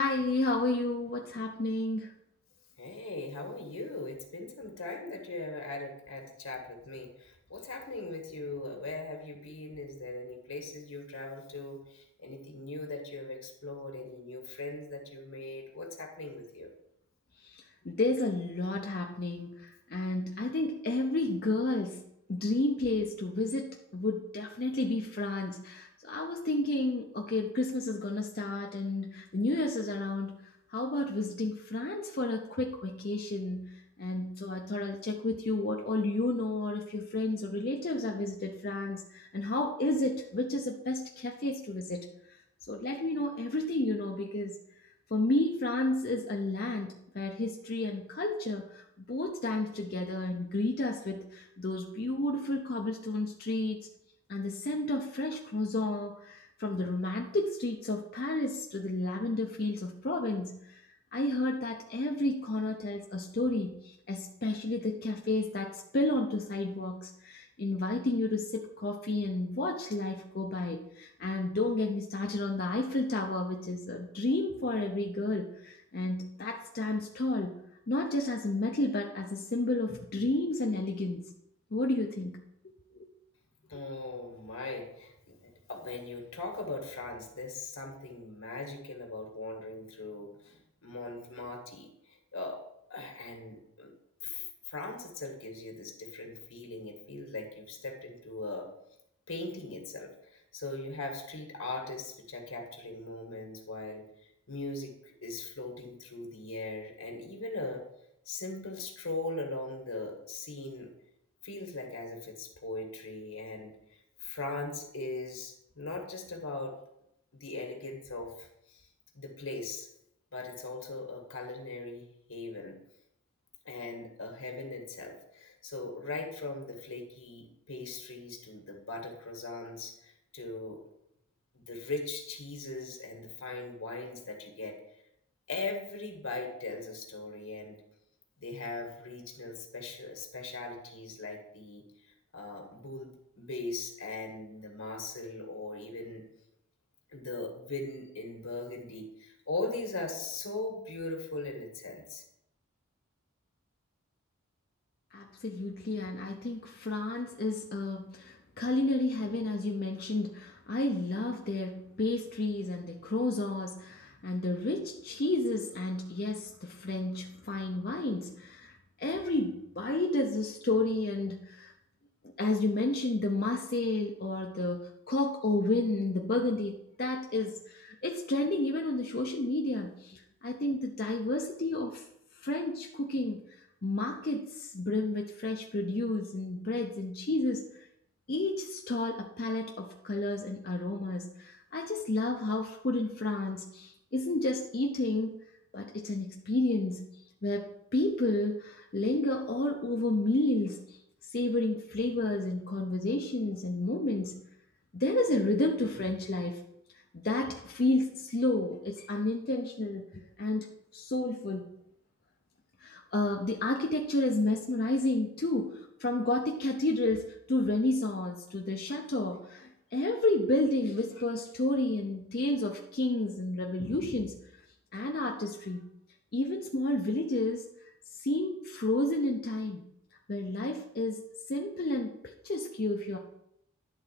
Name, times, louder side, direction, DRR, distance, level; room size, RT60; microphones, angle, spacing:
voice 1, 0.0-2.1 17.4-22.0 22.3-42.1 42.7-44.5 45.1-53.8 54.3-60.8 61.1-77.5 77.9-81.2 81.7-82.4 82.9-83.1 155.1-171.7 172.4-182.0 182.4-183.4 183.8-187.9 188.3-195.4 195.7-197.1 197.4-201.0 201.3-204.4 204.9-206.6 207.1-211.6 212.8-224.4 224.9-225.9 226.3-227.6 228.2-229.9 230.3-231.2 231.5-233.2, left 2 dB, 45° left, 1 dB, 0.6 m, -31 dB
voice 2, 2.8-16.7 83.7-92.6 92.9-93.9 94.2-98.7 99.3-104.1 104.5-107.8 108.3-110.9 111.4-113.8 114.2-116.8 117.3-118.9 119.1-119.9 120.3-122.8 123.7-130.8 131.5-134.8 135.5-137.8 138.4-141.8 142.3-146.3 147.1-152.2, left 3 dB, 80° left, 3 dB, 1.8 m, -40 dB
11.0 x 4.0 x 5.7 m, 0.77 s
head